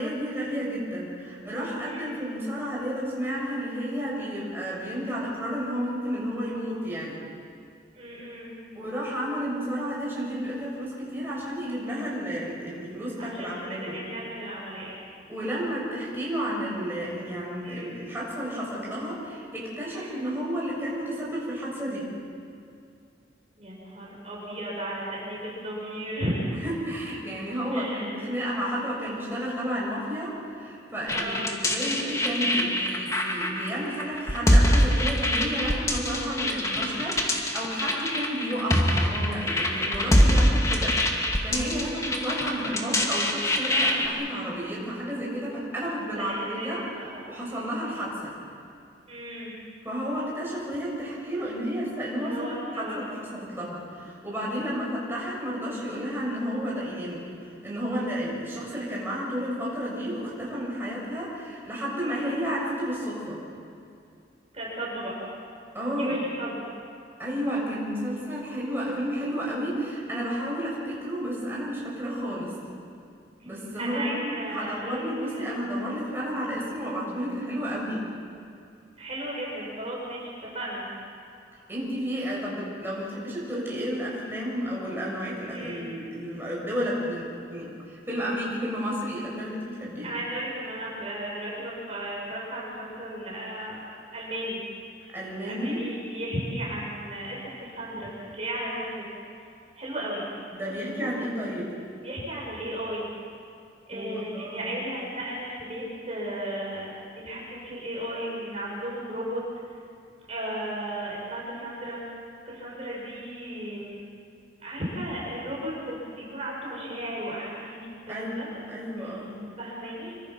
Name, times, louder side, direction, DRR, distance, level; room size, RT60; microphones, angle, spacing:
voice 1, 0.0-7.2 8.7-14.0 15.3-22.1 26.6-46.8 47.3-48.3 49.8-57.2 57.6-63.4 65.7-66.2 67.2-72.5 73.4-78.0 81.7-90.1 95.1-95.8 100.5-101.7 103.9-104.7 118.1-119.4, equal, 15° right, -5 dB, 7.0 m, -32 dB
voice 2, 7.9-8.6 13.2-15.0 17.6-17.9 19.9-20.2 23.6-26.5 27.5-28.1 31.1-31.4 41.8-42.1 46.1-47.8 49.1-49.5 52.2-53.0 62.0-62.3 64.5-65.2 65.9-66.7 73.4-73.5 73.8-75.4 79.0-80.8 85.5-85.9 90.0-93.9 94.1-94.6 95.0-95.1 95.4-99.1 99.8-100.2 100.7-101.1 102.0-103.1 103.9-109.4 110.3-112.0 112.4-114.0 114.6-117.8 118.1-118.5 119.0-119.2 119.6-120.1, right 1 dB, 35° right, -5 dB, 6.3 m, -35 dB
sound 1, 31.1-44.1, left 1 dB, 20° left, 2.2 m, -24 dB
27.0 x 24.5 x 6.1 m, 2.5 s
head